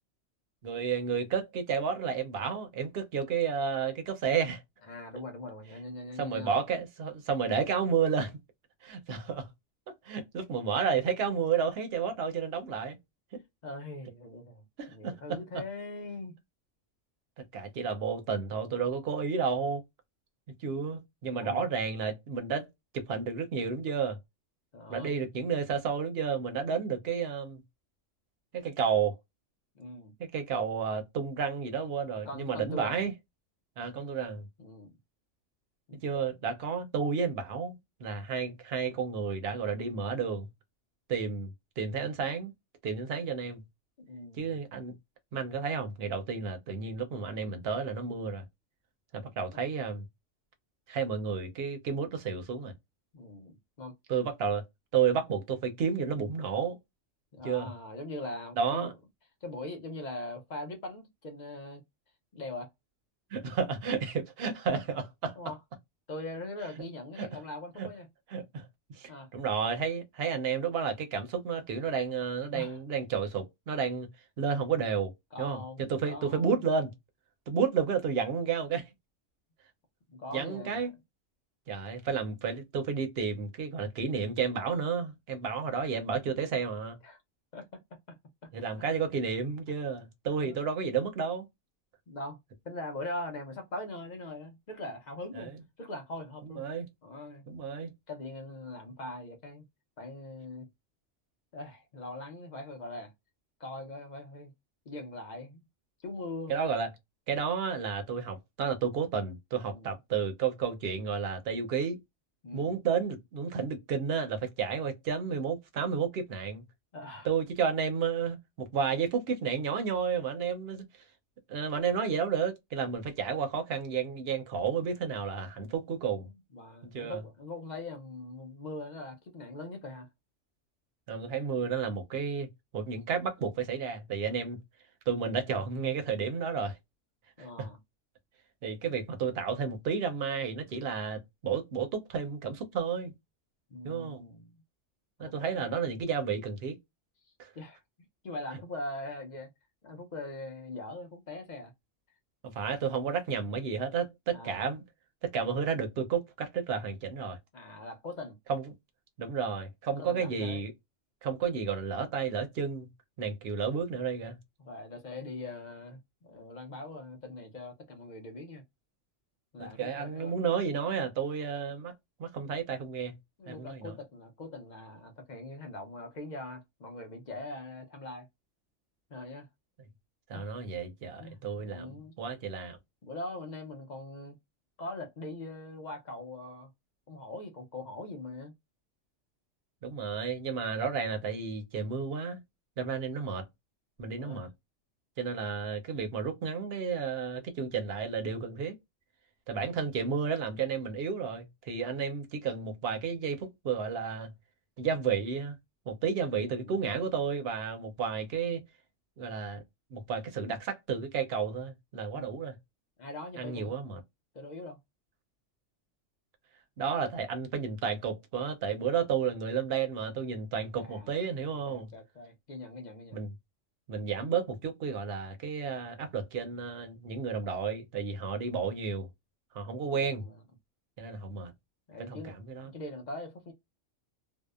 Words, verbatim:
người người cất cái chai bót đó là em Bảo, em cất vô cái ờ, cái cốp xe. À đúng rồi đúng rồi, nhớ nhớ nhớ nhớ Xong rồi nhớ. bỏ cái xong rồi để cái áo mưa lên. Lúc mà mở ra thì thấy cái áo mưa đâu thấy chai bót đâu, cho nên đóng lại. Ôi, nhiều thứ thế. Tất cả chỉ là vô tình thôi, tôi đâu có cố ý đâu. Thấy chưa, nhưng mà rõ Ôi, ràng là mình đã chụp hình được rất nhiều đúng chưa, đã đó. đi được những nơi xa xôi đúng chưa, mình đã đến được cái ờ, cái cây cầu, Ừ. cái cây cầu ờ, tung răng gì đó quên rồi, con nhưng mà con đỉnh tu rằng. vãi. À con tu rằng. Ừ. Thấy chưa, đã có tôi với anh Bảo là hai hai con người đã gọi là đi mở đường, tìm tìm thấy ánh sáng, tìm ánh sáng cho anh em. Ừ. Chứ anh mấy anh có thấy không, ngày đầu tiên là tự nhiên lúc mà anh em mình tới là nó mưa rồi, là bắt đầu thấy ờ, thấy mọi người cái cái mood nó xịu xuống rồi. Ừ. Ngon. Tôi bắt đầu tôi bắt buộc tôi phải kiếm cho nó bùng nổ. À, Chưa giống như là cái đó. cái buổi giống như là pha đít bánh trên ờ, đèo à, đúng không? Tôi rất rất là ghi nhận cái công lao của anh Phúc đó nha. À. Đúng rồi, thấy thấy anh em lúc đó là cái cảm xúc nó kiểu nó đang ờ, nó đang đang trồi sụp, nó đang lên không có đều đúng không, cho còn tôi phải tôi phải có boost lên, tôi boost lên cái là tôi dặn ra một cái, có dặn cái. nha. Trời ơi, phải làm phải tôi phải đi tìm cái gọi là kỷ niệm cho em Bảo nữa, em Bảo hồi đó vậy em Bảo chưa tới xe mà, thì làm cái cho có kỷ niệm chứ, tôi thì tôi đâu có gì đâu mất đâu. Đâu tính ra bữa đó này mà sắp tới nơi tới nơi đó, rất là hào hứng luôn, Đấy, rất là hồi hộp đúng luôn. rồi, Ôi, đúng rồi. cái tiền làm pha vậy cái phải ơi, lo lắng phải, phải gọi là coi coi phải, phải dừng lại trú mưa. Cái đó gọi là cái đó là tôi học, đó là tôi cố tình tôi học Ừ. tập từ câu câu chuyện gọi là Tây Du Ký. Ừ. Muốn đến được- muốn thỉnh được kinh á là phải trải qua chín mươi mốt tám mươi mốt kiếp nạn. À, Tôi chỉ cho anh em ờ, một vài giây phút kiếp nạn nhỏ nhoi mà anh em ờ, mà anh em nói gì đâu được, cái là mình phải trải qua khó khăn gian gian khổ mới biết thế nào là hạnh phúc cuối cùng. mà Thấy anh Phúc chưa. anh Phúc thấy um, mưa đó là kiếp nạn lớn nhất rồi ha. Ờ, tôi thấy mưa đó là một cái một những cái bắt buộc phải xảy ra, tại vì anh em tụi mình đã chọn ngay cái thời điểm đó rồi. Ờ. Thì cái việc mà tôi tạo thêm một tí drama thì nó chỉ là bổ bổ túc thêm cảm xúc thôi, Ừ. đúng không. Nên tôi thấy là đó là những cái gia vị cần thiết. Như vậy là anh Phúc là dạ, anh Phúc là dở anh Phúc té xe à? Không phải, tôi không có rắc nhầm cái gì hết á, tất À, cả tất cả mọi thứ đã được tôi cút một cách rất là hoàn chỉnh rồi. à là cố tình, Không, đúng rồi, không cố có tình cái làm thế. gì, không có gì gọi là lỡ tay lỡ chân, nàng kiều lỡ bước nữa ở đây cả. Và tôi sẽ đi uh, loan báo ờ, tin này cho tất cả mọi người đều biết nha, là Kệ anh anh muốn nói gì nói à, tôi ờ, mắt mắt không thấy tay không nghe, ai Phúc muốn đã nói gì cố nói. tình là cố tình là thực hiện những hành động ờ, khiến cho mọi người bị trễ uh, timeline rồi nhá. Sao nói vậy trời, tôi làm Ừ. quá trời làm. Bữa đó bên em mình còn có lịch đi ờ, qua cầu ờ, con hổ gì, còn cầu hổ gì mà. Đúng rồi, nhưng mà rõ ràng là tại vì trời mưa quá, đâm ra nên nó mệt, mình đi nó Ờ. mệt, cho nên là cái việc mà rút ngắn cái ờ, cái chương trình lại là điều cần thiết. Tại bản thân trời mưa đã làm cho anh em mình yếu rồi, thì anh em chỉ cần một vài cái giây phút vừa gọi là gia vị, một tí gia vị từ cái cú ngã của tôi và một vài cái gọi là một vài cái sự đặc sắc từ cái cây cầu thôi là quá đủ rồi. Ai đó nhưng mà Ăn nhiều tôi quá mệt. tôi đâu yếu đâu. Đó là tại anh phải nhìn toàn cục đó, tại bữa đó tôi là người lên đen mà tôi nhìn toàn cục một À, tí anh hiểu ok ok không. ok, ghi nhận ghi nhận ghi nhận. Mình mình giảm bớt một chút cái gọi là cái à, áp lực trên à, những người đồng đội, tại vì họ đi bộ nhiều, họ không có quen, Ừ. cho nên là họ mệt, phải Để thông chứ cảm cái đó. chứ đi lần tới Phúc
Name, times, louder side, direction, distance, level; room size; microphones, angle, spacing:
voice 1, 0.6-4.6 6.2-8.3 8.8-9.5 10.0-13.0 13.3-13.4 14.8-15.4 17.5-19.8 20.6-22.7 22.9-24.2 24.9-27.6 28.5-29.1 30.2-33.1 33.8-34.4 36.0-40.5 41.1-41.5 41.8-42.5 42.8-43.6 44.4-44.9 45.3-48.4 49.1-50.0 50.9-52.7 54.1-54.7 54.9-56.8 57.4-57.7 58.6-58.9 63.3-65.4 67.2-67.3 67.8-67.9 68.3-68.7 69.0-74.1 74.4-75.1 75.4-76.9 77.5-78.9 80.3-80.9 81.7-87.0 88.5-91.5 95.4-95.5 96.5-96.9 97.5-97.9 106.5-106.9 107.3-112.0 112.5-116.6 117.2-120.9 121.5-126.3 126.8-127.2 131.1-132.5 132.7-134.6 135.1-136.8 137.4-137.7 138.6-143.1 143.8-144.2 145.2-146.8 147.4-147.5 152.5-154.8 155.2-157.4 158.5-158.6 159.2-160.7 161.2-162.9 163.2-164.4 169.6-171.9 172.2-173.1 173.5-173.9 180.3-182.8 189.8-192.4 192.8-193.5 194.0-194.5 195.2-198.8 199.5-204.3 204.8-205.6 205.9-208.6 209.2-209.6 209.9-212.6 213.4-214.0 216.8-221.9 223.1-223.3 223.9-229.1 229.5-230.2 231.0-231.5 232.1-232.7, right 6 dB, 60° right, 0.8 m, -31 dB
voice 2, 4.8-6.6 13.6-16.4 21.3-21.7 24.7-25.2 29.7-30.1 32.2-33.0 34.6-35.0 35.9-36.2 44.1-44.6 49.5-49.7 53.1-53.9 57.3-59.0 59.4-61.8 62.3-62.7 65.4-65.6 66.1-68.1 69.0-69.3 72.5-72.8 75.3-76.6 80.1-80.9 87.0-87.2 87.5-88.2 88.4-88.5 90.4-90.6 92.1-92.4 92.6-95.5 95.8-96.7 97.0-97.4 98.1-99.6 100.0-100.7 101.5-103.1 103.6-104.5 104.9-105.6 106.0-106.6 109.7-110.0 112.4-112.7 116.9-117.3 125.6-125.7 126.5-130.1 137.4-137.8 143.7-144.6 145.2-145.7 147.5-147.8 148.2-149.5 149.8-151.7 154.3-154.7 157.5-158.4 160.0-160.6 164.6-168.6 169.5-170.3 173.4-178.3 179.1-179.5 180.3-180.5 181.2-182.1 183.0-184.4 184.8-186.7 187.1-188.5 194.1-194.5 206.3-206.7 212.1-212.3 213.0-213.8 214.3-214.8 220.8-221.1 221.6-223.2 229.9-230.4 231.9-232.4 232.6-233.5, left 2 dB, 45° left, 0.7 m, -42 dB
2.7 x 2.0 x 2.3 m
omnidirectional pair, 1.2 m